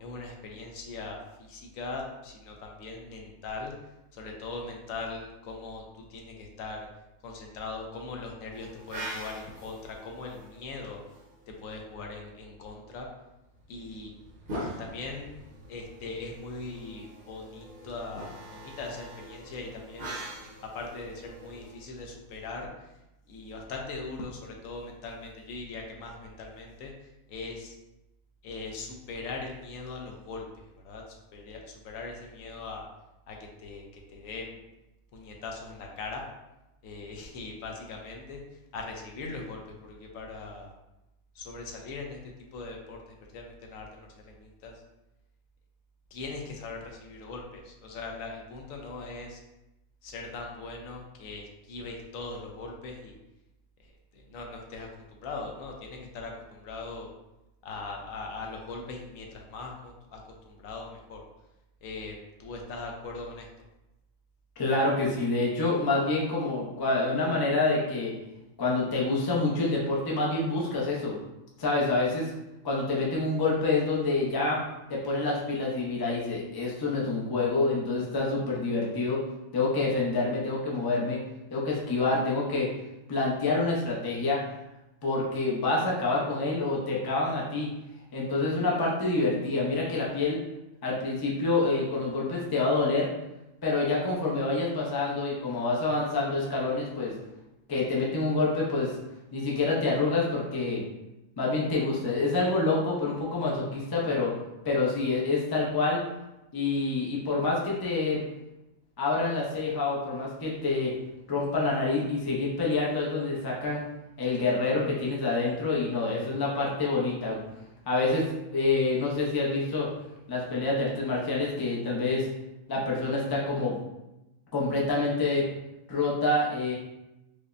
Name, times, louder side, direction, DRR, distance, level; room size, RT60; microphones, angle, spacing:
voice 1, 0.0-3.7 4.1-5.8 6.1-6.9 7.2-11.0 11.6-13.1 13.7-14.1 14.8-15.3 15.7-20.2 20.7-22.7 23.3-26.9 27.3-27.7 28.4-30.5 30.7-31.0 31.3-32.8 33.3-34.6 35.1-36.2 36.8-38.4 38.7-40.7 41.4-42.2 42.5-43.0 43.3-44.7 46.1-49.4 50.0-51.4 51.7-53.1 54.1-54.9 55.2-57.1 57.6-60.2 60.5-61.2 61.8-62.1 62.4-63.5, left 3 dB, 75° left, 1 dB, 1.0 m, -40 dB
sound 1, 8.5-11.7 13.5-22.5, right 1 dB, 45° right, 0.8 m, -43 dB
voice 2, 64.6-68.1 68.6-71.2 71.6-72.3 72.6-74.6 74.9-79.2 79.5-81.2 81.5-82.7 83.1-84.4 85.0-87.7 88.1-90.4 90.8-93.1 93.6-97.1 97.7-99.0 99.3-100.8 101.4-104.3 104.6-106.0 106.5-108.2 109.0-110.9 111.3-113.8 114.2-117.4 117.9-118.3 118.5-119.9 120.3-122.3 122.7-123.8 124.5-125.4 125.9-126.7, left 3 dB, 40° left, -4 dB, 0.3 m, -27 dB
4.9 x 2.1 x 2.5 m, 0.95 s
omnidirectional pair, 1.5 m